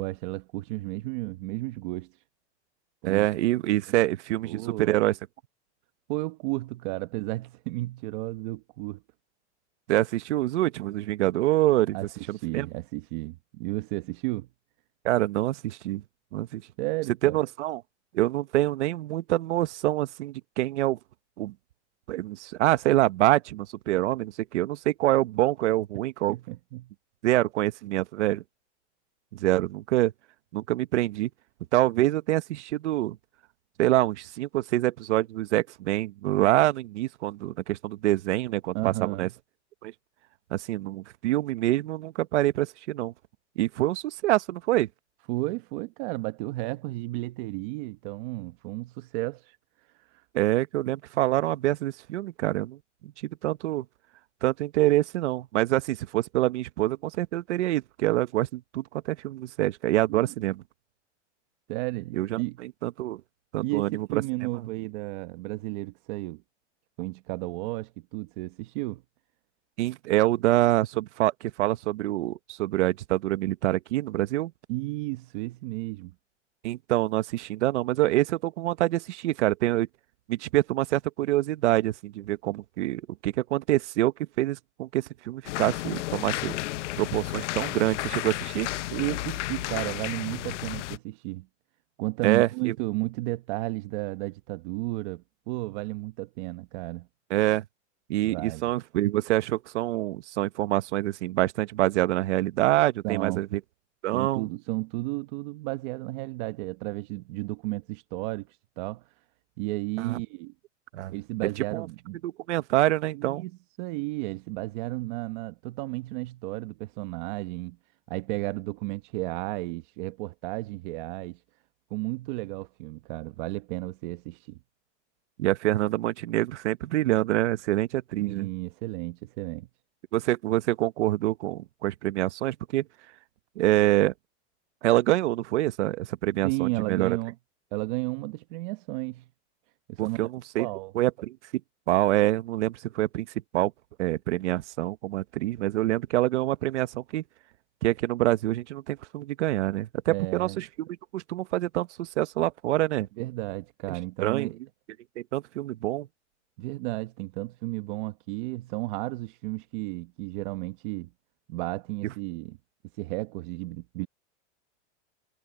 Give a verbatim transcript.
Gosta, ela curte os mesmos, mesmos gostos. Pô, É, e, e sé- filmes de pô, super-heróis. Você pô, eu curto, cara. Apesar de ser mentiroso, eu curto. você assistiu os últimos, Os Vingadores? Assistiu no Assisti, cinema? assisti. E você assistiu? Cara, não assisti. Não assisti. Pra Sério, você ter cara? noção, eu não tenho nem muita noção assim de quem é o, o- ah, sei lá, Batman, Super-Homem, não sei o quê. Eu não sei qual é o bom, qual é o ruim, qual zero conhecimento, velho. Zero. Nunca, nunca me prendi. Talvez eu tenha assistido, sei lá, uns cinco ou seis episódios dos X-Men lá no início, quando, na questão do desenho, né, quando passava Aham. nessa. Mas, assim, num filme mesmo, eu nunca parei pra assistir, não. E foi um sucesso, não foi? Foi, foi, cara. Bateu recorde de bilheteria, então foi um sucesso. É que eu lembro que falaram a beça desse filme, cara. Eu não, não tive tanto, tanto interesse, não. Mas assim, se fosse pela minha esposa, com certeza eu teria ido, porque ela gosta de tudo quanto é filme do Sérgio, cara, e adora cinema. Sério. Eu já não E, tenho tanto, e tanto esse ânimo pra filme cinema, novo não. aí da brasileiro que saiu? Que foi indicado ao Oscar e tudo, você assistiu? E é o da sobre, fa- que fala sobre o sobre a ditadura militar aqui no Brasil. Isso, esse mesmo. Então, não assisti ainda não, mas eu- esse eu tô com vontade de assistir, cara. Tem, me despertou uma certa curiosidade assim de ver como que o que que aconteceu que fez esse- com que esse filme ficasse tomasse proporções tão grandes. Você chegou a assistir? Eu assisti, cara, vale muito a pena você assistir. Conta É, e- muito, muito detalhes da, da ditadura. Pô, vale muito a pena, cara. é. E, e Vale. são, e você achou que são, são informações assim bastante baseadas na realidade, ou tem mais a São, ver com são ficção? tudo, são tudo, tudo baseado na realidade, é, através de, de documentos históricos e tal. E Ah, aí, cara. eles se É tipo um basearam. filme documentário, né? Então. Isso aí, eles se basearam na, na- totalmente na história do personagem. Aí pegaram documentos reais, reportagens reais. Ficou muito legal o filme, cara. Vale a pena você assistir. E a Fernanda Montenegro sempre brilhando, né? Excelente atriz, né? Sim, excelente, excelente. E Você, você concordou com, com as premiações, porque é, ela ganhou, não foi essa, essa premiação Sim, de ela melhor atriz? ganhou, ela ganhou uma das premiações. Eu só não Porque eu lembro não sei se qual. foi a principal, é, eu não lembro se foi a principal é, premiação como atriz, mas eu lembro que ela ganhou uma premiação que, que aqui no Brasil a gente não tem costume de ganhar, né? Até porque É nossos filmes não costumam fazer tanto sucesso lá fora, né? verdade, É cara. Então, estranho é isso, porque a gente tem tanto filme bom. verdade, tem tanto filme bom aqui. São raros os filmes que, que geralmente batem esse, esse recorde de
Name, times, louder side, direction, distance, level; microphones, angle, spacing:
voice 1, 0.0-2.1 3.0-3.3 3.9-4.0 4.4-5.0 6.1-9.0 11.9-14.5 16.8-17.4 26.3-26.9 38.7-39.3 45.3-49.6 60.1-60.3 61.7-62.6 63.6-66.4 67.0-69.0 74.7-76.1 88.9-91.5 92.0-97.1 98.2-98.7 103.0-103.5 104.1-108.5 108.8-109.0 109.6-110.5 111.1-112.2 113.1-113.5 113.8-117.8 118.1-121.4 121.9-124.6 128.2-129.7 136.4-137.3 137.7-139.2 139.9-140.3 140.6-140.9 150.1-150.6 153.2-154.6 156.6-161.1 161.5-162.6 163.0-164.1, right 21 dB, 45° right, 1.1 m, -33 dB
voice 2, 3.1-5.2 9.9-12.0 12.3-12.7 15.0-16.0 16.3-16.6 17.2-17.8 18.1-21.0 21.4-21.5 22.1-26.4 27.2-28.4 29.4-30.1 30.5-31.3 31.7-33.2 33.8-39.3 39.8-39.9 40.5-43.1 43.6-44.9 50.3-53.8 54.4-60.6 62.1-63.2 63.5-64.2 64.5-64.7 69.8-74.5 76.6-79.9 80.3-86.6 87.0-88.7 92.2-92.7 97.3-97.6 98.1-103.6 104.0-104.5 110.0-110.2 110.9-111.1 111.7-111.9 112.2-113.4 125.4-128.5 130.1-132.8 133.6-134.1 134.8-137.2 140.0-140.7 140.9-141.4 141.9-143.3 143.5-143.7 144.0-147.2 147.8-150.9 151.1-153.1 153.9-154.5 155.2-156.1 162.0-162.1, right 16 dB, 75° right, 1.3 m, -26 dB
sound 1, 85.5-91.0, left 16 dB, 85° left, 0.7 m, -32 dB
supercardioid pair, 165°, 35 cm